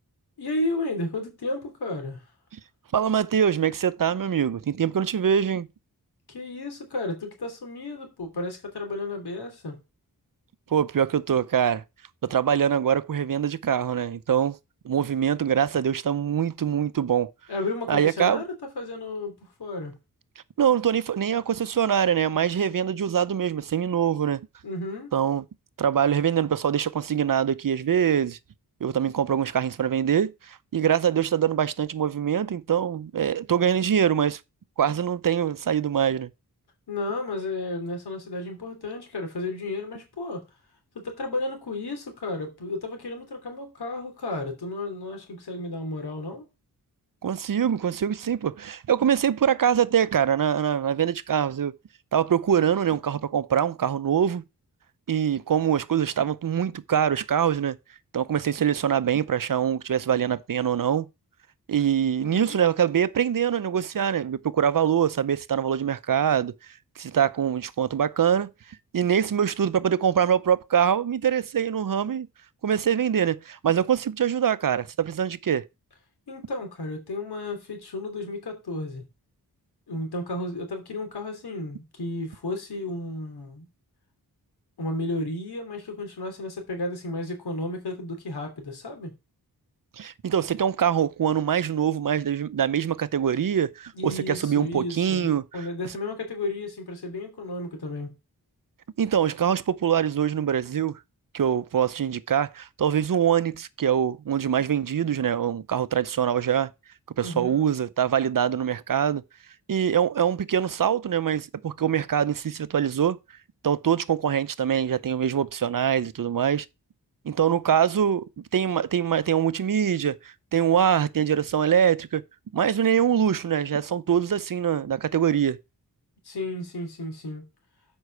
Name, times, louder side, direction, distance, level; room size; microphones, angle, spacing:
voice 1, 0.4-2.2 6.3-9.8 17.5-18.4 18.7-19.9 24.6-25.1 36.9-40.4 40.9-46.5 62.2-62.6 76.3-79.0 79.9-83.7 84.8-89.1 93.9-98.1 107.2-107.7 126.2-127.4, left 2 dB, 85° left, 3.2 m, -33 dB
voice 2, 2.9-5.7 10.7-11.8 12.2-14.6 14.8-17.3 17.9-18.4 20.6-24.4 25.1-25.4 25.8-28.4 28.8-34.4 34.8-36.3 47.2-51.7 52.1-54.4 55.1-57.8 58.1-61.1 61.7-66.5 67.0-68.5 68.9-72.3 72.6-75.7 90.0-95.7 99.0-101.0 101.3-106.7 107.2-109.2 109.7-113.2 113.6-116.7 117.2-122.2 122.5-125.6, right 8 dB, 60° right, 0.7 m, -24 dB
8.0 x 5.4 x 4.7 m
cardioid pair, 55°, 38 cm